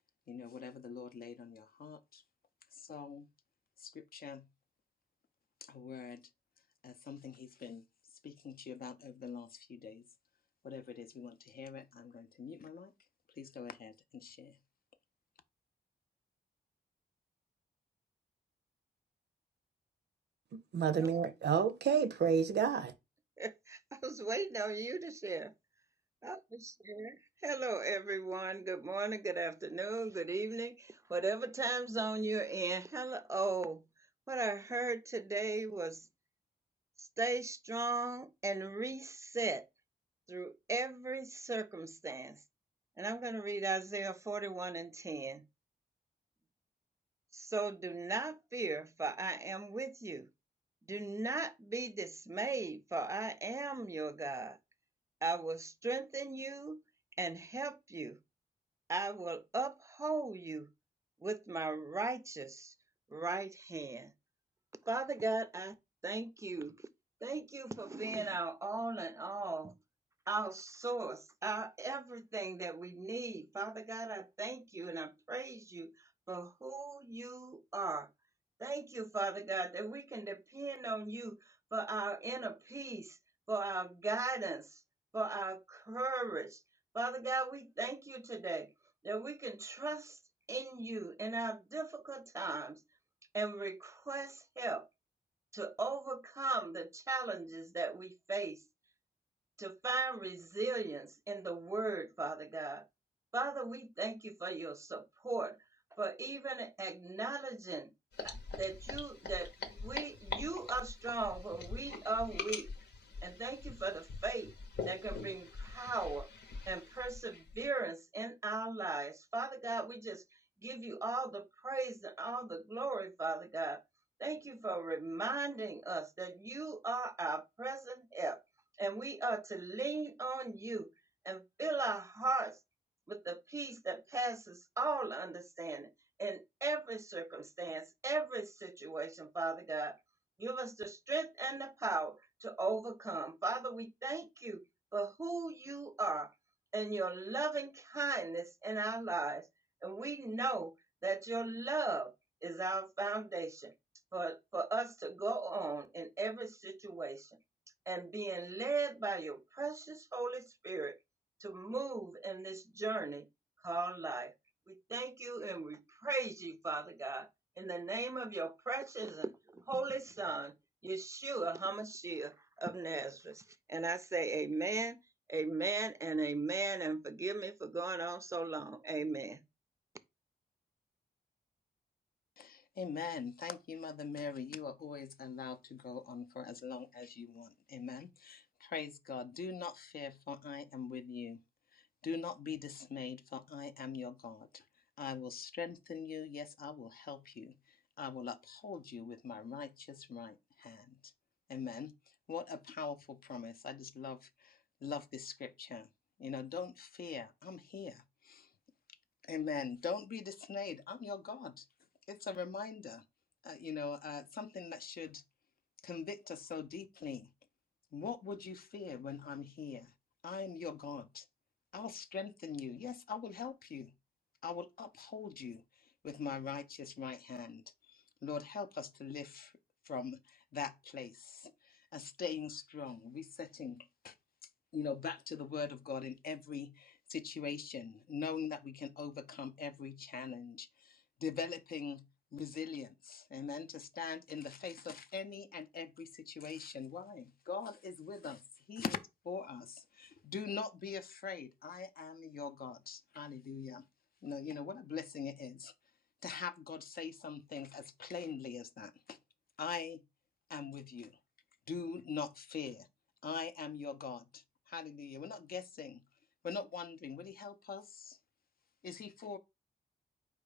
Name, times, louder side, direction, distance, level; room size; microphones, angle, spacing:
voice 1, 0.3-2.2 2.7-3.3 3.8-4.5 5.6-6.2 6.8-7.8 8.2-10.0 10.6-12.9 13.3-14.6 182.4-191.4 191.7-194.6 195.0-201.1 201.5-201.9 202.3-205.9 206.2-208.5 209.2-211.7 212.1-213.0 213.4-215.2 215.8-217.3 217.9-219.9 220.2-221.3 221.7-223.9 224.4-229.5 229.8-234.1 234.7-249.0 249.2-253.9 254.2-255.7 256.2-259.2 259.6-260.0 260.5-261.2 261.7-262.9 263.2-266.0 266.4-268.2 268.8-269.4, left 6 dB, 60° left, 0.5 m, -43 dB
voice 2, 20.5-22.9, right 7 dB, 80° right, 0.5 m, -30 dB
voice 3, 23.4-25.5 26.2-33.8 34.3-36.1 37.0-39.7 40.3-42.4 43.0-45.5 47.3-50.3 50.9-54.6 55.2-56.8 57.2-58.2 58.9-60.7 61.2-62.7 63.1-64.1 64.9-65.7 66.0-66.9 67.2-69.8 70.3-75.9 76.3-78.1 78.6-83.2 83.5-84.8 85.1-86.6 86.9-88.7 89.0-90.2 90.5-92.8 93.3-94.9 95.5-98.6 99.6-102.9 103.3-105.6 106.0-107.9 108.2-112.7 113.2-114.5 114.9-116.3 116.7-120.2 120.6-123.8 124.2-128.4 128.8-130.9 131.2-132.6 133.1-135.9 136.2-140.0 140.4-144.6 144.9-146.3 146.7-149.5 149.8-150.7 151.0-152.1 152.4-153.7 154.1-157.4 157.9-161.0 161.4-163.3 163.6-164.3 164.7-167.3 167.6-170.5 170.8-175.0 175.3-179.4, right 3 dB, 15° right, 0.4 m, -38 dB
sound 1, 108.1-117.7, left 4 dB, 80° left, 0.9 m, -44 dB
4.7 x 2.3 x 4.9 m
wide cardioid pair, 110°, 17 cm